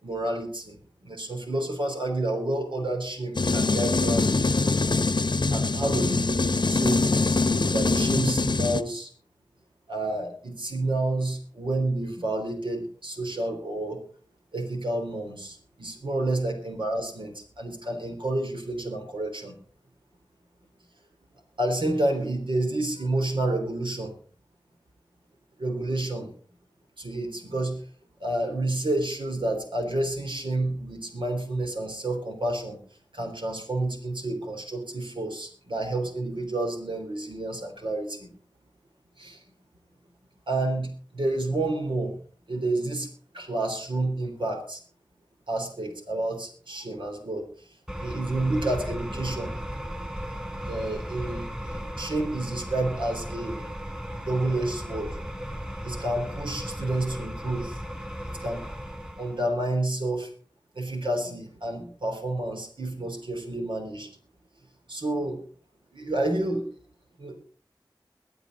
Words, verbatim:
morality. And some philosophers argue that well-ordered shame can guide morality and have a utility that shame signals uh, it signals when we violated social or ethical norms. It's more or less like embarrassment, and it can encourage reflection and correction. At the same time, it, there's this emotional regulation, regulation to it because uh, research shows that addressing shame with mindfulness and self-compassion can transform it into a constructive force that helps individuals learn resilience and clarity. And there is one more. There is this classroom impact aspect about shame as well. If you look at education, uh, in, shame is described as a double-edged sword. It can push students to improve. It can undermine self-efficacy and performance if not carefully managed. So I feel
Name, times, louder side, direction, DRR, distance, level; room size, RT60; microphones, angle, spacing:
voice 1, 0.0-4.8 5.5-9.1 9.9-14.0 14.5-19.5 21.6-24.1 25.6-26.3 27.0-27.8 28.2-32.8 33.1-38.3 39.2-39.4 40.5-42.2 42.5-43.1 43.3-44.8 45.5-47.7 48.0-49.6 50.7-53.7 54.2-55.2 55.8-57.8 58.4-58.7 59.2-60.3 60.7-64.1 64.9-65.4 65.9-66.7 67.2-67.4, right 2 dB, 85° right, 2 dB, 3.5 m, -29 dB
sound 1, 3.4-8.8, left 3 dB, 65° left, 0.8 m, -23 dB
sound 2, 47.9-59.5, equal, 10° right, 2.7 m, -36 dB
22.5 x 8.1 x 4.0 m, 0.44 s
wide cardioid pair, 50°, 8 cm